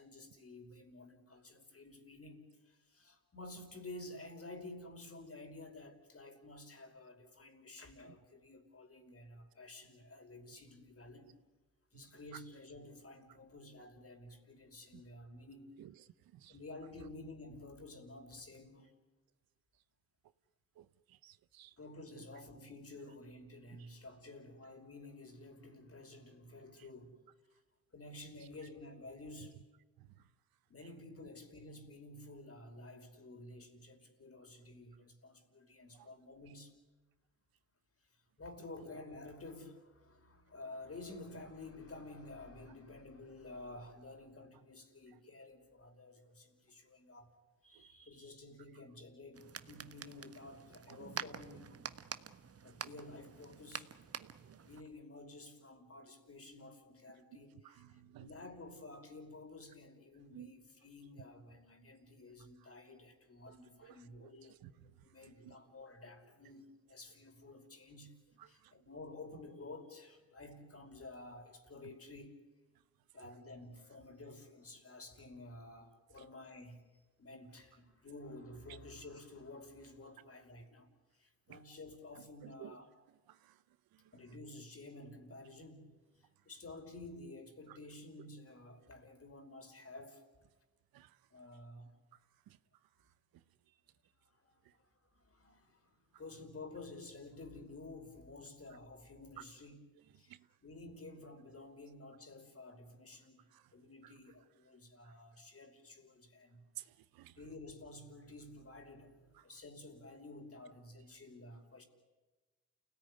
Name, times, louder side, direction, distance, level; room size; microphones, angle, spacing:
voice 1, 0.0-11.4 11.9-15.8 16.5-18.9 21.8-27.2 27.9-29.6 30.7-36.8 38.1-47.3 47.6-51.7 52.6-53.9 54.6-64.6 64.9-72.4 73.1-76.8 77.2-82.9 84.1-90.2 91.3-91.9 94.2-99.8 100.1-103.5 103.7-106.6 107.4-111.8, left 2 dB, 40° left, 5.4 m, -52 dB
voice 2, 20.8-21.7 28.3-28.5 30.0-30.2 35.9-36.1 47.8-47.9 50.9-51.0 52.8-52.9 54.2-54.6 57.6-58.3 60.3-60.5 63.5-63.6 64.2-64.3 64.6-64.9 65.2-65.5 68.4-68.7 82.4-82.8 83.3-83.6 90.9-91.2 92.5-92.6 100.3-100.4 103.5-103.7 104.0-104.1 105.0-105.1 106.8-107.4 109.3-109.4, right 13 dB, 80° right, 0.9 m, -55 dB
sound 1, 49.3-54.8, right 6 dB, 40° right, 1.3 m, -47 dB
29.0 x 17.5 x 9.9 m
supercardioid pair, 55°, 35 cm